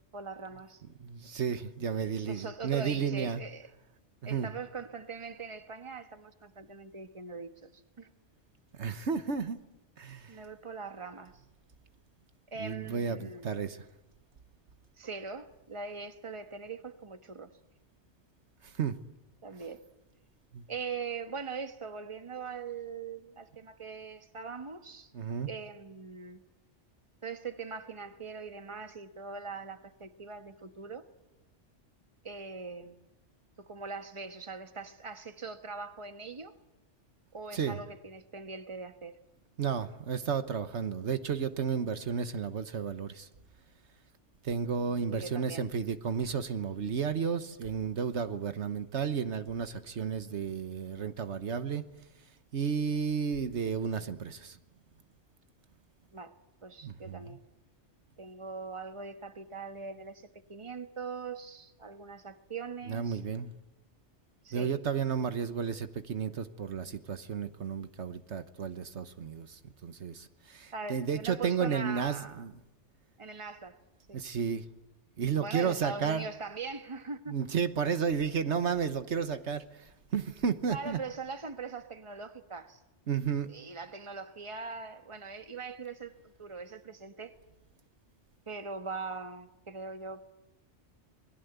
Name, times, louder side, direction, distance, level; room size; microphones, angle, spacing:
voice 1, 0.1-0.8 2.1-3.7 4.2-8.1 10.3-11.4 12.5-13.5 15.0-17.5 19.4-19.8 20.7-25.1 25.5-26.4 27.2-31.0 32.2-33.0 33.6-36.5 37.3-39.2 45.1-45.6 56.1-56.3 56.6-57.4 58.2-63.2 64.4-64.7 70.7-72.5 73.2-73.8 74.1-74.2 75.4-77.3 80.7-82.8 83.5-87.3 88.5-90.2, right 4 dB, 25° right, 1.4 m, -41 dB
voice 2, 1.0-3.4 4.2-4.5 8.7-9.6 10.0-10.4 12.6-13.8 18.6-19.0 20.5-20.6 25.1-25.5 37.5-37.8 39.6-43.3 44.4-51.9 52.5-54.6 56.8-57.4 62.9-63.5 64.5-72.5 74.1-74.6 75.2-76.3 77.3-81.0 83.1-83.5, right 6 dB, 75° right, 1.4 m, -32 dB
27.5 x 21.0 x 8.1 m
omnidirectional pair, 1.2 m